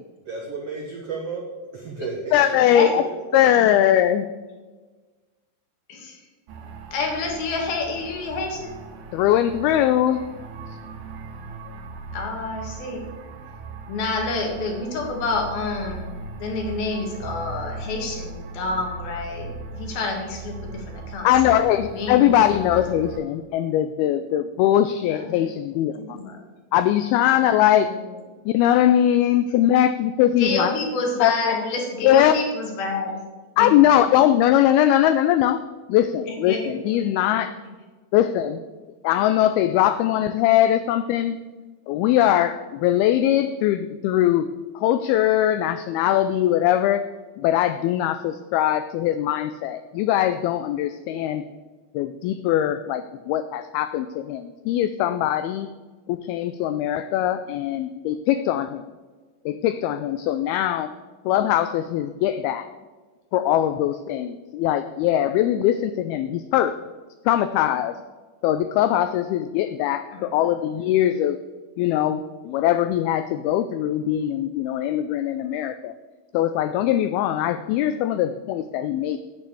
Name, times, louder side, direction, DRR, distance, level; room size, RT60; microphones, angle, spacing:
voice 1, 0.2-1.4 1.7-3.5, right 4 dB, 90° right, 0 dB, 1.3 m, -33 dB
voice 2, 2.3-3.0 3.3-4.3 9.1-10.2 21.2-26.2 26.7-27.9 28.5-30.8 31.2-31.6 32.0-32.4 33.6-35.6 35.9-37.5 38.1-38.6 39.0-41.4 41.9-44.5 44.8-47.1 47.4-51.4 51.9-55.7 56.1-58.8 59.5-60.9 61.3-62.7 63.3-66.8 67.3-68.0 68.4-71.4 71.8-75.9 76.3-79.2, left 11 dB, 85° left, 11 dB, 2.2 m, -21 dB
sound 1, 6.5-23.2, right 4 dB, 70° right, 2.8 m, -38 dB
voice 3, 6.9-8.7 12.1-13.1 13.9-21.6 21.9-22.7 23.0-23.1 25.1-25.5 26.0-26.4 27.8-27.9 30.4-33.2 33.6-33.7 36.5-36.6 37.3-37.4 70.1-70.3, left 3 dB, 65° left, 1 dB, 3.7 m, -28 dB
9.2 x 9.2 x 7.0 m, 1.3 s
omnidirectional pair, 4.9 m